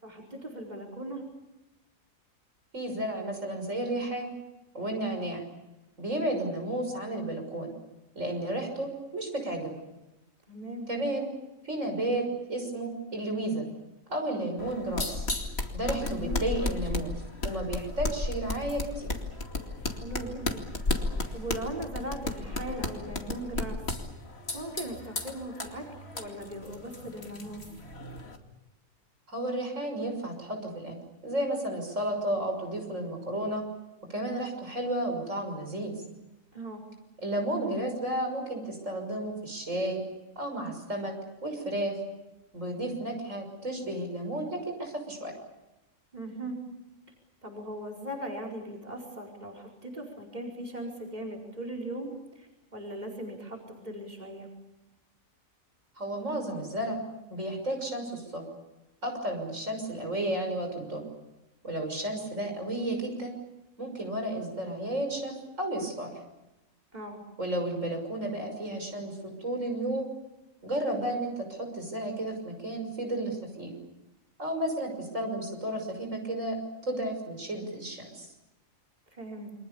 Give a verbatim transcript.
فحطيته في البلكونة. في زرع مثلا زي الريحان والنعناع بيبعد الناموس عن البلكونة لأن ريحته مش بتعجبه. تمام. كمان في نبات اسمه اللويزا أو الليمون جراس، ده ريحته بتضايق الناموس وما بيحتاجش رعاية كتير. طب ولو أنا زرعت الريحان أو الليمون جراس ممكن أستخدمهم في الأكل ولا بيبقوا بس للناموس؟ هو الريحان ينفع تحطه في الأكل زي مثلا السلطة أو تضيفه للمكرونة، وكمان ريحته حلوة وطعمه لذيذ. اه. الليمون جراس بقى ممكن تستخدمه في الشاي أو مع السمك والفراخ، بيضيف نكهة تشبه الليمون لكن أخف شوية. مهم. طب وهو الزرع يعني بيتأثر لو حطيته في مكان فيه شمس جامد طول اليوم ولا لازم يتحط في ظل شوية؟ هو معظم الزرع بيحتاج شمس الصبح أكتر من الشمس القوية يعني وقت الظهر، ولو الشمس بقى قوية جدا ممكن ورق الزرع يا ينشف أو يصفر. اه. ولو البلكونة بقى فيها شمس طول اليوم جرب بقى إن أنت تحط الزرع كده في مكان فيه ظل خفيف، أو مثلا تستخدم ستارة خفيفة كده تضعف من شدة الشمس. فهمت.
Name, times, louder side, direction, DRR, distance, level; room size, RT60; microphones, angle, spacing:
voice 1, 0.0-1.3 10.5-10.9 16.1-16.4 20.0-20.7 21.3-23.8 24.5-25.9 26.1-27.7 36.5-36.8 46.1-46.6 47.4-54.5 66.9-67.2 79.1-79.5, right 1 dB, 30° right, -1 dB, 5.0 m, -39 dB
voice 2, 2.7-4.3 4.7-5.4 6.0-7.7 8.1-9.7 10.9-11.3 11.6-12.2 12.5-13.7 14.1-15.3 15.7-17.1 17.4-19.1 29.3-31.0 31.2-33.6 34.1-35.9 37.2-40.0 40.4-41.1 41.4-42.0 42.5-45.3 56.0-57.0 57.3-58.4 59.0-61.0 61.6-63.3 63.8-66.1 67.4-70.1 70.6-73.7 74.4-76.5 76.9-78.3, right 1 dB, 65° right, 3 dB, 6.6 m, -32 dB
sound 1, 14.6-28.4, left 2 dB, 50° left, 2.7 m, -34 dB
29.0 x 25.0 x 7.1 m, 0.99 s
omnidirectional pair, 1.4 m